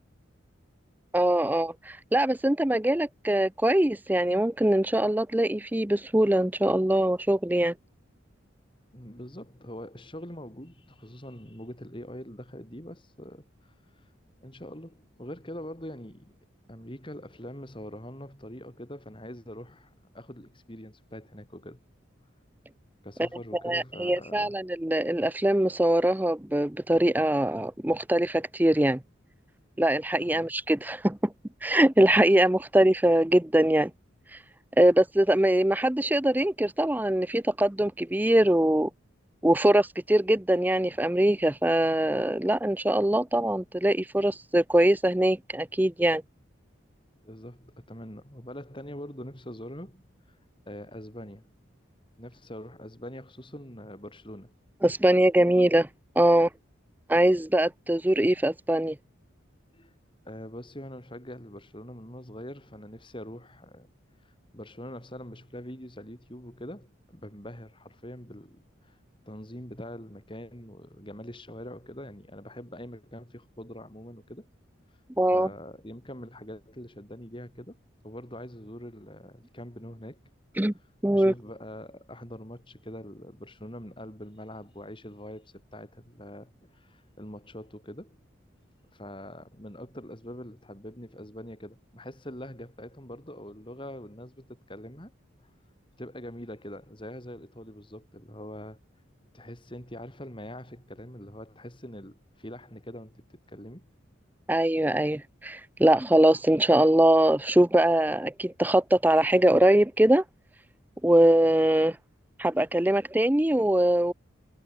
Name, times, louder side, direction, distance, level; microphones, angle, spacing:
voice 1, 1.1-7.7 23.2-23.3 23.6-29.0 29.8-31.3 31.6-33.9 34.3-34.4 34.8-38.9 39.4-46.2 54.8-55.9 56.2-56.5 57.1-59.0 75.2-75.5 80.6-80.7 81.0-81.3 104.5-110.2 111.0-112.0 112.4-114.1, right 1 dB, 10° right, 0.5 m, -22 dB
voice 2, 8.9-14.1 14.4-16.3 16.7-21.8 23.0-24.6 30.3-30.5 47.2-50.0 50.3-50.4 50.6-51.5 52.2-54.6 59.7-59.9 60.2-63.9 64.2-69.0 69.2-74.4 75.3-77.8 78.0-80.2 81.1-88.2 88.9-95.1 95.4-95.5 96.0-98.8 99.3-103.9, left 1 dB, 25° left, 4.9 m, -43 dB
head